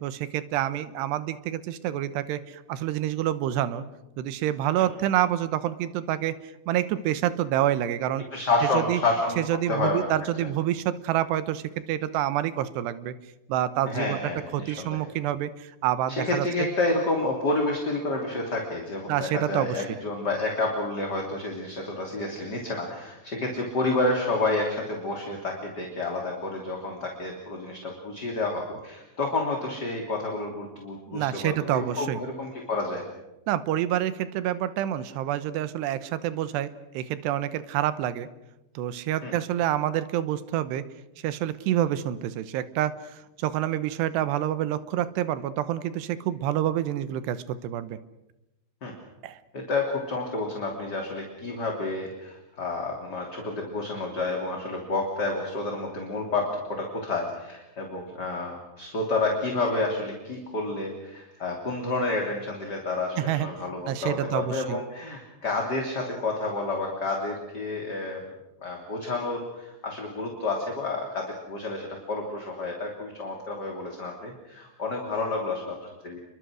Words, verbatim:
তো সেক্ষেত্রে আমি আমার দিক থেকে চেষ্টা করি তাকে আসলে জিনিসগুলো বোঝানোর। যদি সে ভালো অর্থে না বোঝে তখন কিন্তু তাকে মানে একটু প্রেশার তো দেওয়াই লাগে। কারণ একটু সে শাসন, যদি শাসন সে যদি করতে হয় ভবি তার যদি অনেকাংশে। ভবিষ্যৎ খারাপ হয় তো সেক্ষেত্রে এটা তো আমারই কষ্ট লাগবে। বা তার হ্যাঁ, জীবনটা একটা হ্যাঁ, ক্ষতির নিঃসন্দেহে। সম্মুখীন হবে। আবার দেখা সেক্ষেত্রে কি যাচ্ছে একটা এরকম অ পরিবেশ তৈরি করার বিষয় থাকে? যেমন না দেখা সেটা তো যায় অবশ্যই। একজন বা একা বললে হয়তো সে জিনিসটা এতটা সিরিয়াসলি নিচ্ছে না। সেক্ষেত্রে পরিবারের সবাই একসাথে বসে তাকে ডেকে আলাদা করে যখন তাকে পুরো জিনিসটা বুঝিয়ে দেওয়া হবে, তখন হয়তো সে এই কথাগুলোর গুরুত্ব বু না বুঝতে সেটা পারবে। তো এরকম অবশ্যই। এরকম কি করা যায়? না, পরিবারের ক্ষেত্রে ব্যাপারটা এমন, সবাই যদি আসলে একসাথে বোঝায়, এক্ষেত্রে অনেকের খারাপ লাগে। তো সে অর্থে হুম, আসলে আমাদেরকেও বুঝতে হবে, সে আসলে কিভাবে শুনতে চাইছে। একটা যখন আমি বিষয়টা ভালোভাবে লক্ষ্য রাখতে পারবো, তখন কিন্তু সে খুব ভালোভাবে জিনিসগুলো ক্যাচ করতে পারবে। হুম। এটা খুব চমৎকার বলছেন আপনি যে আসলে কিভাবে আ মানে ছোটদের বোঝানো যায় এবং আসলে বক্তা এবং শ্রোতার মধ্যে মূল পার্থক্যটা কোথায়? এবং আ শ্রোতারা কিভাবে আসলে কি করলে আ কোন ধরনের অ্যাটেনশন দিলে তারা আসলে আপনার ভালো না বক্তা সেটা হতে তো পারবে অবশ্যই। এবং কাদের সাথে কথা বলা বা কাদেরকে অ্যা আ বোঝানোর আসলে গুরুত্ব আছে বা কাদেরকে বোঝালে সেটা ফলপ্রসূ হয়। এটা খুবই চমৎকারভাবে বলেছেন আপনি। অনেক ভালো লাগলো আসলে আপনার সাথে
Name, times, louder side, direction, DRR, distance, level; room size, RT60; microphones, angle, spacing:
voice 1, 0.0-3.8 4.2-6.4 6.7-8.2 8.7-9.0 9.4-11.6 11.9-13.1 13.5-14.2 14.5-16.7 19.1-20.0 31.1-32.2 33.5-38.3 38.8-40.8 41.2-48.0 49.2-49.4 63.2-63.5 63.9-64.8, right 12 dB, 75° right, 13 dB, 3.0 m, -27 dB
voice 2, 8.3-9.4 9.7-10.1 10.4-10.5 13.8-15.1 16.1-33.0 39.2-39.3 48.8-48.9 49.5-68.2 68.6-76.2, left 2 dB, 25° left, 0 dB, 2.9 m, -29 dB
29.0 x 23.0 x 6.4 m, 0.95 s
omnidirectional pair, 5.2 m